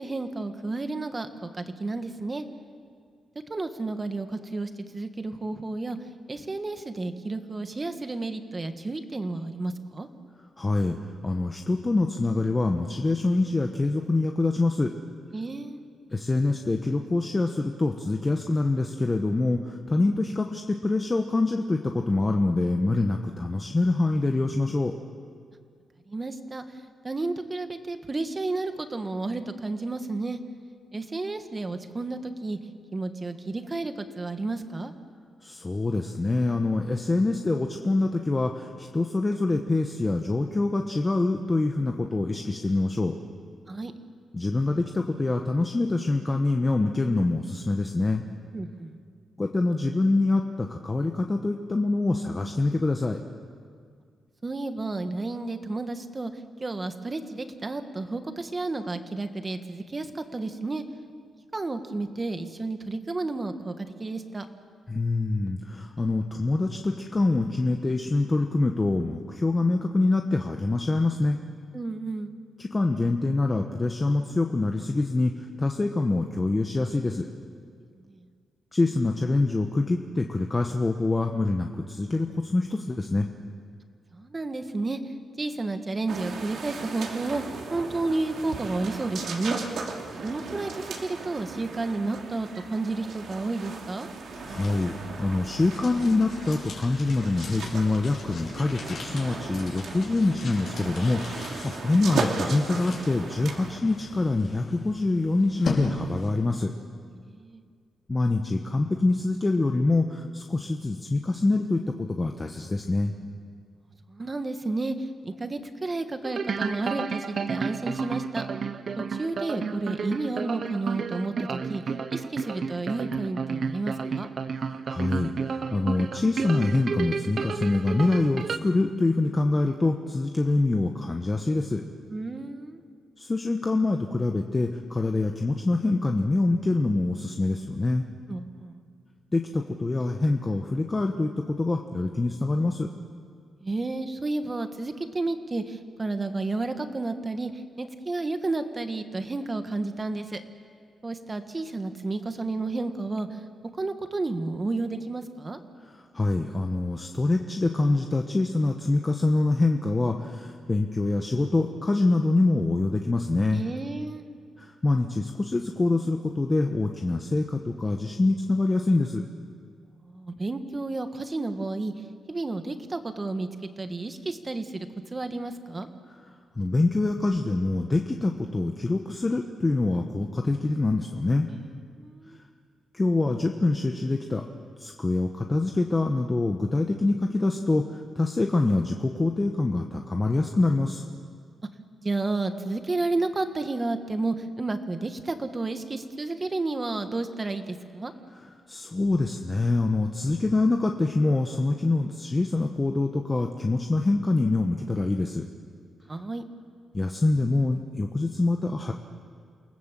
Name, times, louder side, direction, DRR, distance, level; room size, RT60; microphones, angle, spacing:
voice 1, 0.0-2.4 3.5-6.0 6.3-10.1 15.3-15.8 26.1-26.6 27.0-30.4 30.9-32.6 32.9-34.9 43.7-43.9 48.5-49.0 54.4-56.3 56.6-60.8 61.5-64.5 71.7-72.3 77.9-78.3 84.1-87.4 87.7-89.6 90.2-94.1 107.1-107.6 114.1-118.5 119.0-121.8 122.1-124.3 132.1-132.8 138.3-138.8 143.6-150.4 151.0-153.4 153.8-155.6 163.5-164.2 170.0-171.9 172.3-175.9 181.5-182.4 192.0-198.1 206.1-206.4, right 3 dB, 25° right, 8 dB, 1.5 m, -31 dB
voice 2, 10.6-14.9 16.1-24.9 35.4-43.1 44.3-48.2 49.4-53.2 64.9-71.4 72.6-77.3 78.7-83.3 94.5-106.7 108.1-113.1 124.7-131.8 133.2-138.1 139.3-142.9 155.9-163.7 164.6-169.2 176.6-181.5 182.9-184.4 184.8-191.0 198.7-205.4 206.9-208.9, left 2 dB, 20° left, 3 dB, 1.1 m, -25 dB
sound 1, 86.1-103.8, right 4 dB, 70° right, 2.7 m, -37 dB
sound 2, 94.0-106.6, left 3 dB, 55° left, 5.0 m, -39 dB
talking synth, 116.2-128.6, right 5 dB, 50° right, 0.8 m, -32 dB
28.5 x 19.0 x 7.5 m, 2.1 s
cardioid pair, 125°, 0 cm